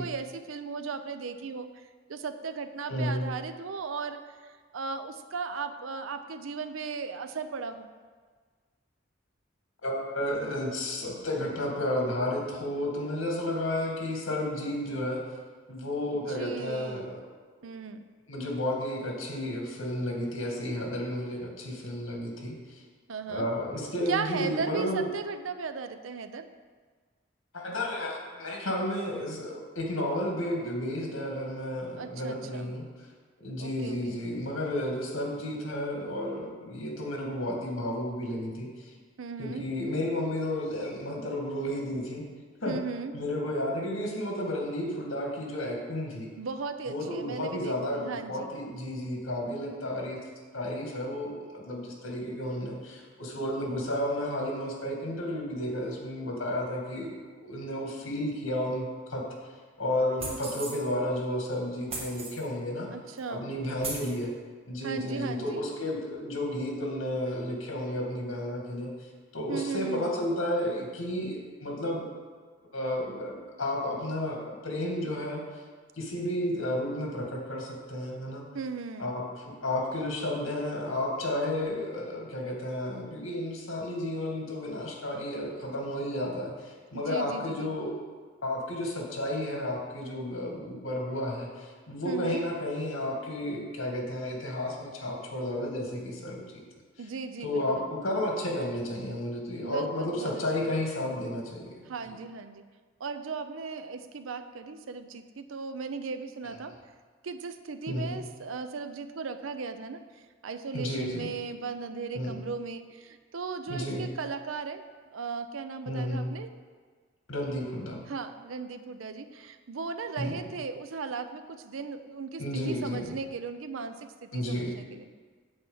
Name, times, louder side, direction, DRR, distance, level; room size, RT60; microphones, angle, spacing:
voice 1, 0.0-1.7 2.1-4.2 4.7-7.9 16.1-17.1 17.6-18.1 23.1-23.5 24.1-26.5 32.0-32.7 33.6-34.2 39.2-39.7 42.6-43.2 46.4-48.5 62.9-63.5 64.8-65.6 69.5-70.1 78.5-79.1 86.9-87.7 92.0-92.5 97.0-97.9 99.6-100.4 101.9-102.6 103.0-106.7 107.2-110.0 110.4-116.5 118.1-125.1, right 5 dB, 80° right, 10 dB, 0.6 m, -37 dB
voice 2, 2.9-3.3 9.8-15.2 15.7-17.2 18.3-22.8 23.3-25.1 27.5-32.8 33.4-38.9 39.4-42.2 42.6-42.8 43.1-46.3 46.9-50.2 50.5-59.2 59.8-62.9 63.3-64.3 64.7-68.9 69.3-72.1 72.7-75.4 76.0-78.4 79.0-88.0 88.4-96.6 97.0-97.1 97.4-101.8 107.9-108.2 110.7-111.4 112.1-112.4 113.7-114.1 115.9-116.3 117.3-118.0 120.2-120.4 122.4-123.1 124.3-124.8, left 1 dB, 85° left, 0 dB, 2.0 m, -32 dB
sound 1, 60.2-60.8 61.9-62.4 63.2-63.3 63.8-64.1, right 3 dB, 30° right, 1.6 m, -36 dB
8.6 x 4.3 x 7.2 m, 1.5 s
head